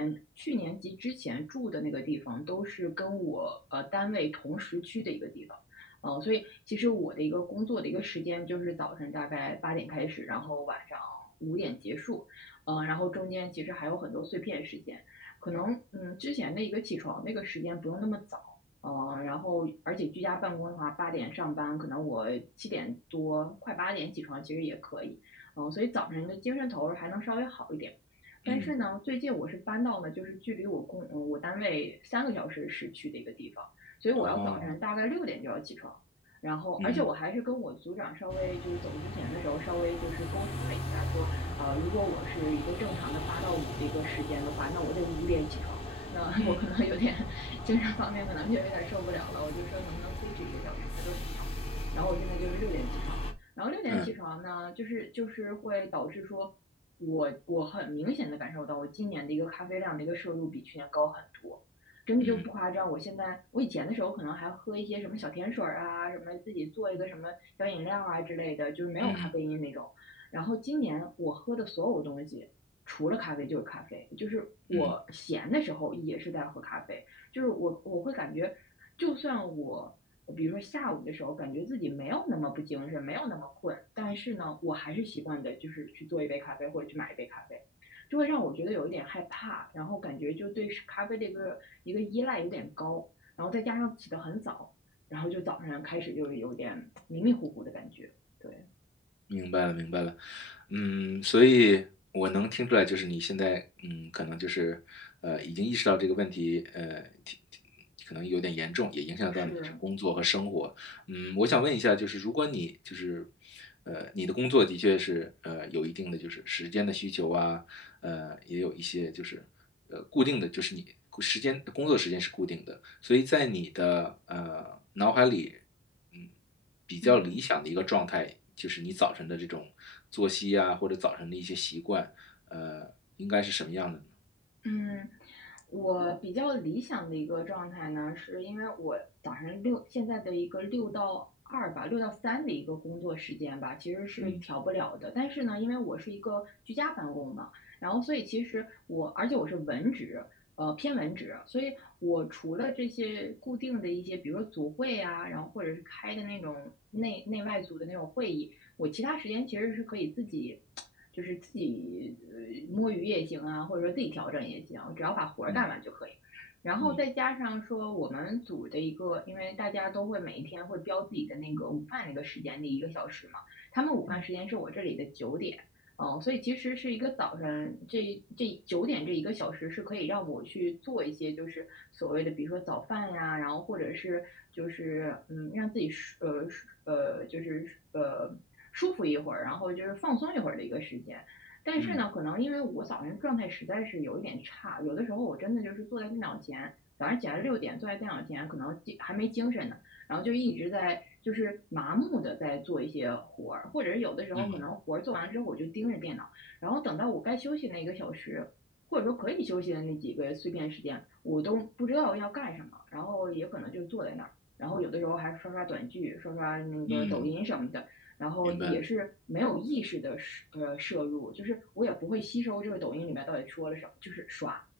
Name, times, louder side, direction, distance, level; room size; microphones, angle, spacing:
voice 1, 0.0-5.5 5.7-18.5 18.8-27.9 28.2-35.9 36.4-51.4 51.9-53.2 53.6-56.5 57.0-61.6 62.1-67.3 67.6-72.4 72.9-79.9 80.3-87.4 87.8-93.0 93.4-94.6 95.1-98.1 98.4-98.7 109.3-109.8 127.0-127.4 134.6-141.2 141.5-150.2 150.6-158.4 158.8-160.5 161.1-175.6 176.0-196.7 197.0-201.0 201.2-208.4 208.9-214.3 214.6-224.6, left 1 dB, 65° left, 1.4 m, -34 dB
voice 2, 34.2-34.7 36.8-37.0 46.4-46.6 53.9-54.1 62.2-62.4 69.0-69.3 74.7-74.9 99.3-101.8 102.1-107.3 108.1-119.4 119.9-120.8 121.2-125.5 126.1-126.3 126.9-128.3 128.6-132.9 133.2-134.0 144.2-144.4 165.5-165.6 166.8-167.0 174.1-174.2 191.8-192.0 204.3-204.6 216.9-217.3 218.4-218.8, left 3 dB, 85° left, 2.1 m, -30 dB
sound 1, 38.3-53.3, left 1 dB, 35° left, 1.1 m, -37 dB
6.8 x 3.0 x 5.2 m
head